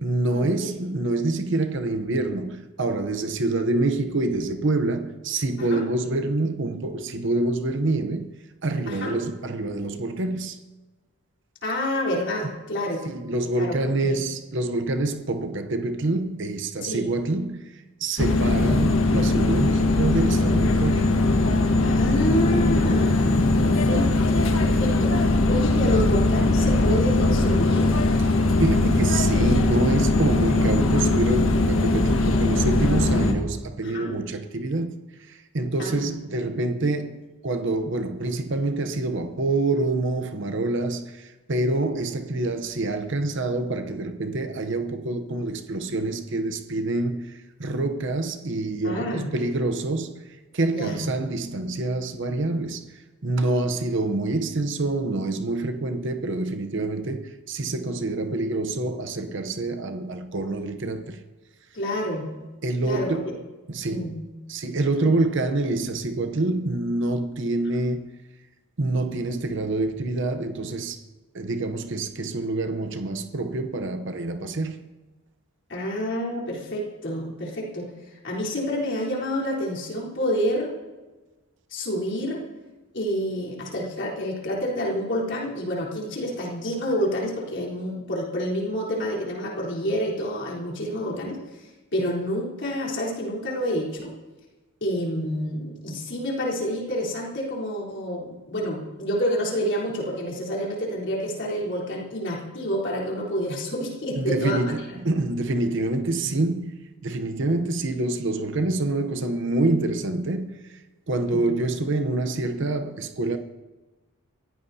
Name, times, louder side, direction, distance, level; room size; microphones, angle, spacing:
voice 1, 0.0-8.3 8.6-10.6 13.1-17.7 18.0-21.1 28.6-34.9 35.3-50.3 50.5-52.8 53.2-61.2 62.6-63.2 63.7-64.2 64.5-68.1 68.8-71.0 71.3-74.8 104.2-106.8 107.0-110.8 111.1-113.4, right 2 dB, 60° right, 0.9 m, -26 dB
voice 2, 11.6-13.0 13.5-14.2 16.8-17.1 21.8-27.9 33.8-34.2 35.8-36.1 48.8-49.3 50.7-51.0 61.7-62.2 62.8-63.2 63.9-64.1 75.7-77.9 78.2-80.7 81.7-82.4 82.9-91.6 91.9-94.1 94.8-104.7 111.2-111.5, equal, 55° left, 3.8 m, -28 dB
sound 1, 18.2-33.3, left 2 dB, 75° left, 1.5 m, -20 dB
23.5 x 15.0 x 2.8 m
head